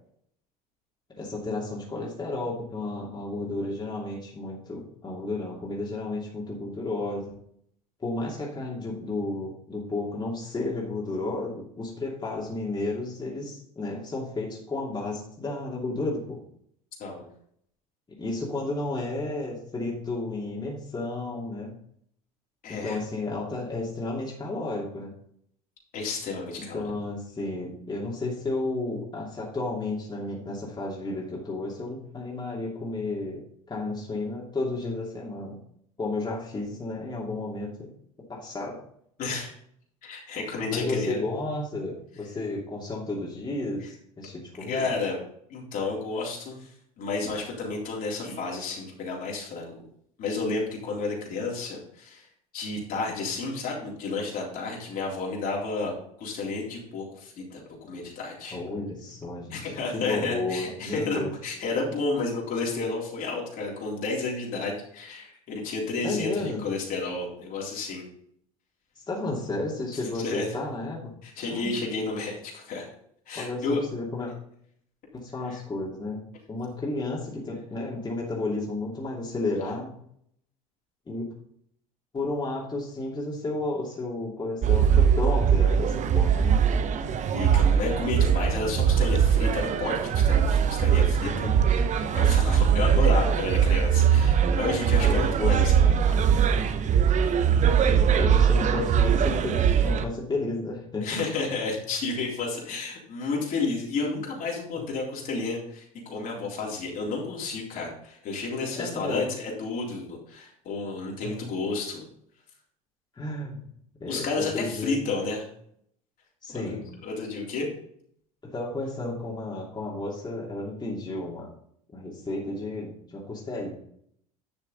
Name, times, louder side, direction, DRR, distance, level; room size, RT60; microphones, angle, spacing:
voice 1, 1.2-7.4 8.0-16.4 18.2-21.7 22.7-25.1 26.7-35.6 36.0-37.9 38.3-38.8 40.7-44.9 58.5-59.6 59.9-61.3 66.0-66.6 68.9-71.1 71.5-71.8 73.4-74.3 75.1-76.2 76.5-79.9 81.1-81.3 82.1-86.6 91.2-91.7 95.0-95.6 98.2-101.1 104.1-104.2 104.8-104.9 108.8-109.2 111.2-111.4 113.2-113.6 114.0-115.0 116.4-116.8 118.4-121.5 121.9-123.7, left 2 dB, 25° left, -4 dB, 2.9 m, -32 dB
voice 2, 22.6-23.0 25.9-26.8 39.2-39.5 40.0-41.2 44.7-45.2 45.5-49.8 50.2-52.3 52.5-55.9 56.2-58.6 59.5-68.0 70.1-70.5 71.2-72.9 73.3-73.8 75.5-75.6 87.3-91.4 91.7-91.8 92.1-96.2 97.2-97.3 101.0-112.0 114.1-115.5 116.5-117.7, left 3 dB, 50° left, -3 dB, 3.7 m, -31 dB
sound 1, 84.6-100.0, right 7 dB, 40° right, 0.9 m, -21 dB
10.5 x 6.5 x 4.0 m, 0.68 s
hypercardioid pair, 75°, 19 cm